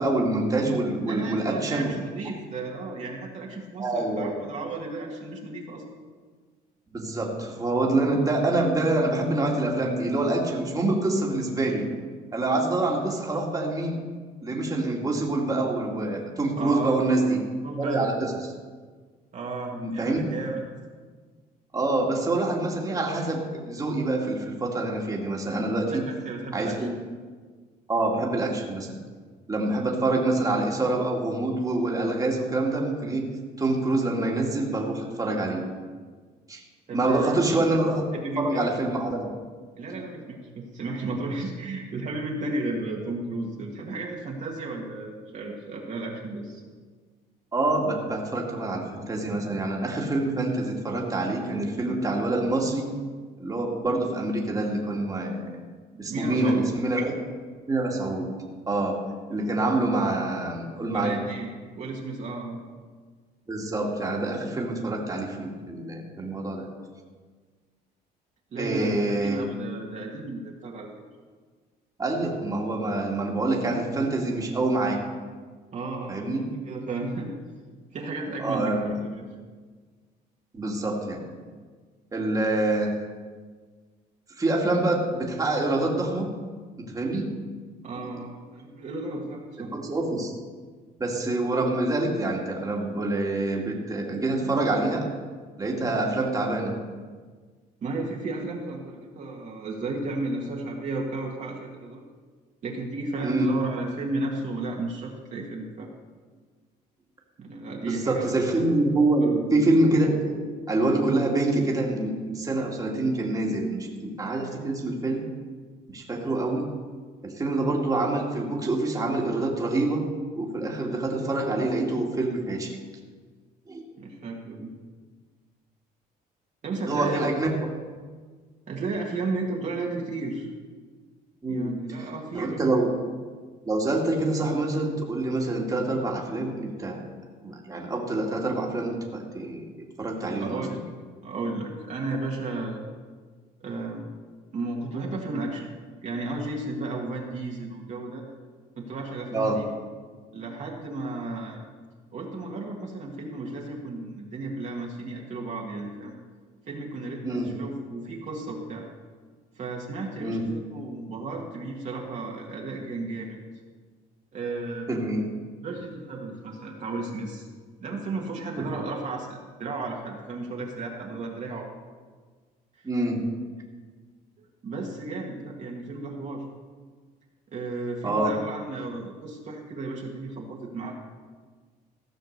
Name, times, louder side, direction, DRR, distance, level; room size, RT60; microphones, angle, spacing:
voice 1, 0.0-1.9 3.8-4.4 6.9-11.9 12.3-14.0 14.4-17.4 17.8-18.5 19.7-20.3 21.7-26.1 26.5-26.9 27.9-29.0 29.5-35.6 36.5-36.6 36.9-38.1 38.4-39.3 47.5-52.9 53.4-55.6 56.0-57.2 57.7-58.3 58.7-59.0 59.3-61.2 63.5-66.7 68.6-69.4 72.0-75.1 76.1-76.5 78.4-78.9 80.5-81.3 82.1-83.0 84.4-86.3 86.8-87.4 89.6-90.3 91.0-95.1 95.6-96.8 103.2-103.5 107.8-110.3 110.7-115.2 115.9-116.7 117.2-120.1 120.4-122.8 123.7-123.8 126.9-127.7 131.4-131.8 132.3-133.0 133.7-137.0 137.4-139.6 140.0-140.8 149.3-149.6 157.2-157.5 160.2-160.4 164.9-165.2 168.7-168.8 172.8-173.3 178.0-178.3, right 2 dB, 20° right, -1 dB, 2.2 m, -26 dB
voice 2, 1.1-5.9 16.6-17.3 17.6-18.1 19.3-20.6 25.9-26.9 36.9-37.4 38.1-38.7 39.8-46.6 55.9-56.7 60.9-62.6 68.5-70.9 75.7-77.3 77.9-79.3 87.8-89.7 97.8-102.1 102.6-105.9 107.4-108.4 109.2-109.3 124.0-124.7 126.6-127.3 128.7-130.5 131.5-132.6 140.4-140.9 141.2-142.8 143.6-144.1 144.5-145.7 146.0-148.2 148.8-149.7 150.3-151.6 152.1-156.1 156.7-158.9 159.6-163.4 164.3-164.9 165.6-167.5 167.8-171.7 172.8-172.9 174.4-176.4 177.5-180.9, right 2 dB, 45° right, -2 dB, 1.9 m, -33 dB
15.5 x 6.3 x 6.6 m, 1.5 s
cardioid pair, 110°, 17 cm